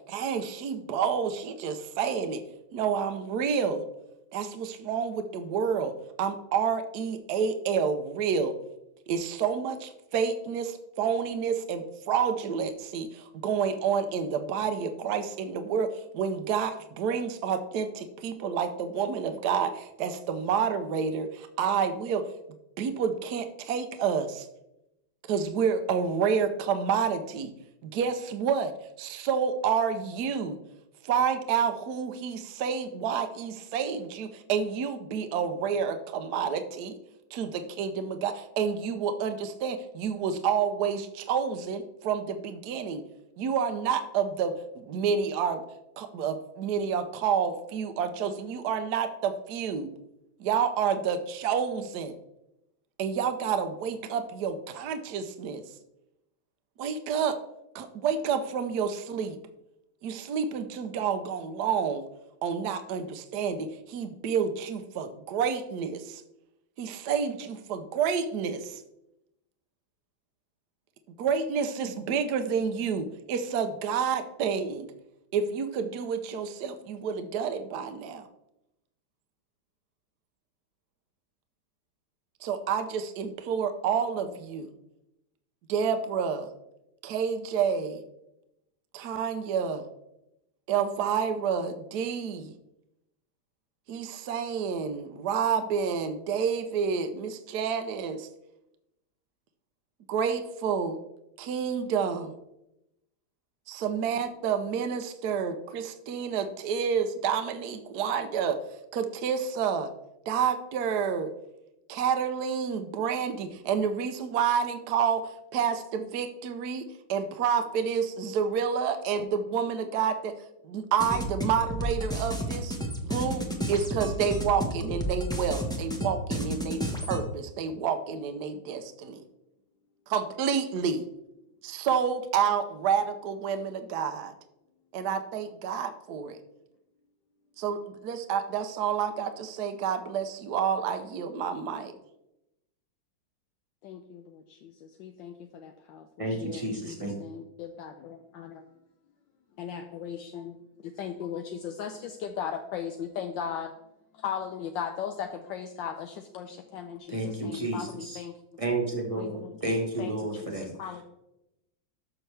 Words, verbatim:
Dang, she bold. She just saying it. No, I'm real. That's what's wrong with the world. I'm R E A L, real. It's so much fakeness, phoniness, and fraudulency going on in the body of Christ in the world. When God brings authentic people like the woman of God, that's the moderator, I will. People can't take us because we're a rare commodity. Guess what? So are you. Find out who he saved, why he saved you, and you'll be a rare commodity to the kingdom of God. And you will understand you was always chosen from the beginning. You are not of the many are uh, many are called, few are chosen. You are not the few. Y'all are the chosen. And y'all got to wake up your consciousness. Wake up. Wake up from your sleep. You sleeping too doggone long on not understanding. He built you for greatness. He saved you for greatness. Greatness is bigger than you. It's a God thing. If you could do it yourself, you would have done it by now. So I just implore all of you, Deborah, K J, Tanya, Elvira, D, he's saying, Robin, David, Miss Janice, Grateful, Kingdom, Samantha, Minister, Christina, Tiz, Dominique, Wanda, Katissa, Doctor, Cataline, Brandy. And the reason why I didn't call Pastor Victory and Prophetess Zarilla and the woman of God that I, the moderator of this room, is because they walking in their wealth. They walking in their purpose. They walking in their destiny. Completely sold out radical women of God. And I thank God for it. So this, I, that's all I got to say. God bless you all. I yield my mic. Thank you, Lord Jesus. We thank you for that powerful. Thank you, Jesus. Thank you. Give God great honor and admiration. We thank you, Lord Jesus. Let's just give God a praise. We thank God. Hallelujah, God. Those that can praise God, let's just worship him in Jesus' name. Thank you, Jesus. Father, we thank you. Thank you, Lord. Thank you, Lord, for that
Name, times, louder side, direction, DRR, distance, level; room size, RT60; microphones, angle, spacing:
voice 1, 0.1-2.4 2.7-3.8 4.3-5.9 6.2-8.5 9.1-22.2 22.8-24.5 25.3-27.5 27.8-28.7 29.0-30.6 31.0-37.0 37.3-43.0 43.4-45.6 46.0-49.9 50.4-52.1 53.0-55.6 56.8-57.4 57.7-59.4 60.0-62.0 62.4-66.2 66.8-68.8 71.2-74.9 75.3-78.3 82.4-84.7 85.7-86.5 87.0-88.0 88.9-89.9 90.7-92.5 93.9-98.3 100.1-101.0 101.4-102.3 103.7-108.6 108.9-109.9 110.3-111.3 111.9-116.8 117.1-120.3 120.6-122.8 123.0-129.2 130.1-131.0 131.6-134.3 134.9-136.4 137.6-141.9, right 7 dB, 65° right, 8 dB, 1.1 m, -29 dB
sound 1, 121.0-127.2, right 1 dB, 5° left, 0.6 m, -31 dB
voice 2, 143.8-148.6 149.6-150.6 150.8-153.7 154.1-158.4 159.2-161.0, left 8 dB, 75° left, 6 dB, 1.2 m, -38 dB
voice 3, 146.2-147.1 157.1-158.2 158.6-160.7, right 2 dB, 20° right, 1 dB, 1.1 m, -31 dB
13.5 x 6.0 x 3.3 m, 0.87 s
omnidirectional pair, 2.2 m